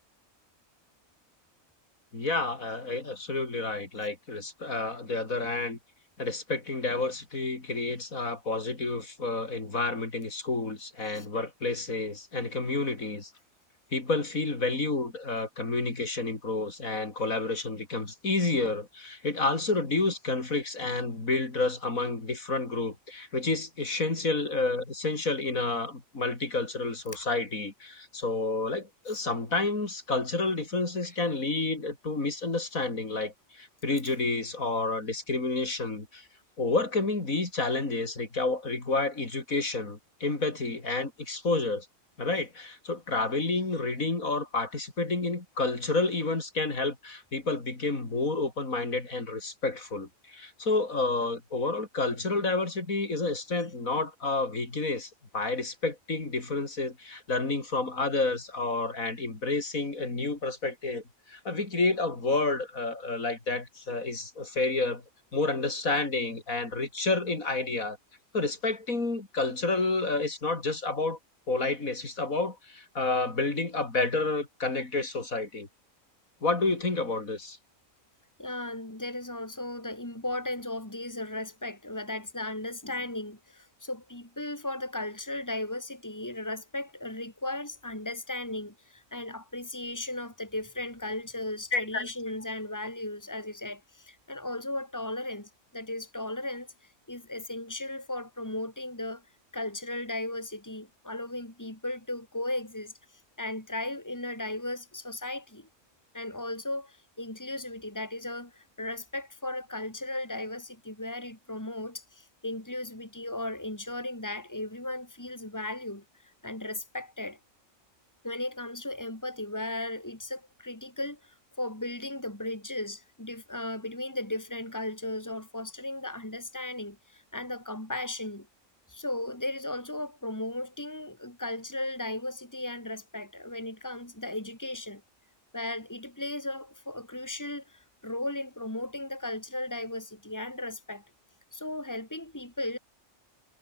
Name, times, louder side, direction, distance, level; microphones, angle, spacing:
voice 1, 2.1-5.8 6.2-13.3 13.9-36.3 36.6-41.9 42.2-65.0 65.3-68.0 68.3-71.2 71.5-75.7 76.4-77.6 91.7-92.1, left 3 dB, 80° left, 4.5 m, -30 dB
voice 2, 78.4-96.7 97.1-99.2 99.5-102.9 103.4-105.7 106.1-116.0 116.4-117.4 118.2-128.5 128.9-135.0 135.5-141.1 141.5-142.8, left 1 dB, 15° left, 4.3 m, -36 dB
omnidirectional pair, 1.4 m